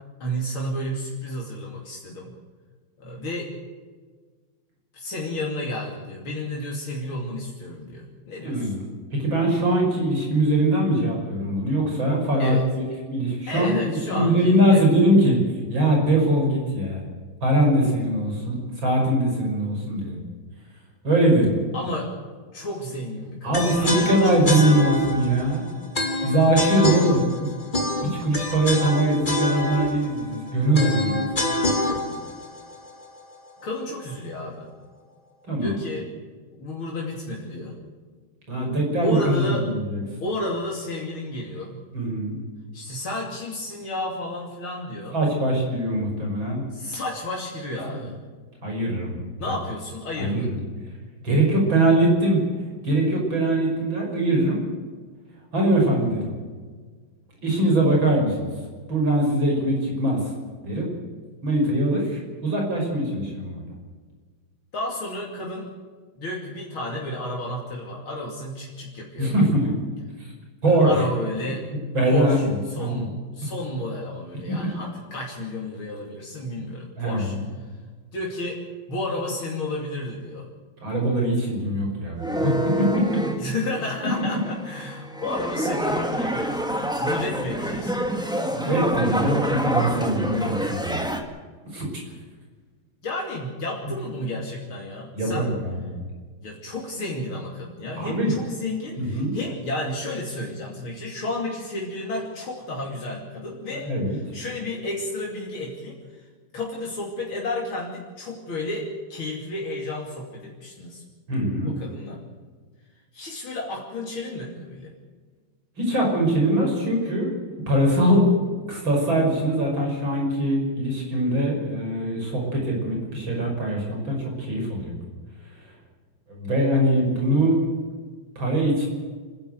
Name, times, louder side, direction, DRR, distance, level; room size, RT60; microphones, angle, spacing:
voice 1, 0.2-2.4 3.0-3.6 4.9-8.7 12.4-12.7 13.5-14.9 21.7-22.1 22.5-24.9 33.6-34.7 35.6-36.1 36.6-37.8 39.0-39.7 40.2-41.8 42.7-45.2 46.7-48.2 49.4-50.6 64.7-65.7 66.2-69.3 70.7-71.7 72.1-77.4 77.7-77.8 78.1-78.6 78.9-80.5 83.4-86.6 87.0-88.3 93.0-95.5 96.4-106.2 106.5-111.0 111.6-112.2 113.1-114.9, left 1 dB, 70° left, -2 dB, 3.6 m, -32 dB
voice 2, 8.4-8.8 9.1-12.8 13.1-13.7 14.1-15.4 15.7-17.0 17.4-20.2 21.0-21.6 23.4-25.7 26.2-27.3 28.0-31.2 35.5-35.8 38.5-39.4 39.7-40.0 41.9-42.4 45.1-46.6 47.9-48.0 48.6-49.1 50.2-50.6 51.2-52.4 52.8-54.6 55.5-56.3 57.4-58.5 58.9-60.3 60.6-60.9 61.4-63.6 69.2-69.8 70.6-70.9 71.9-73.1 74.5-74.6 77.0-77.5 80.8-83.2 88.6-91.1 91.7-91.9 95.1-96.0 98.0-98.4 99.1-99.3 103.7-104.2 111.3-111.7 115.8-117.3 117.7-118.3 118.7-125.0 126.3-127.6 128.4-128.9, right 1 dB, 65° right, 0 dB, 6.5 m, -22 dB
sound 1, 23.5-33.6, left 1 dB, 20° left, 2.6 m, -27 dB
sound 2, 82.1-83.4 84.0-91.2, right 1 dB, ahead, 1.8 m, -27 dB
29.5 x 11.5 x 8.1 m, 1.5 s
omnidirectional pair, 2.4 m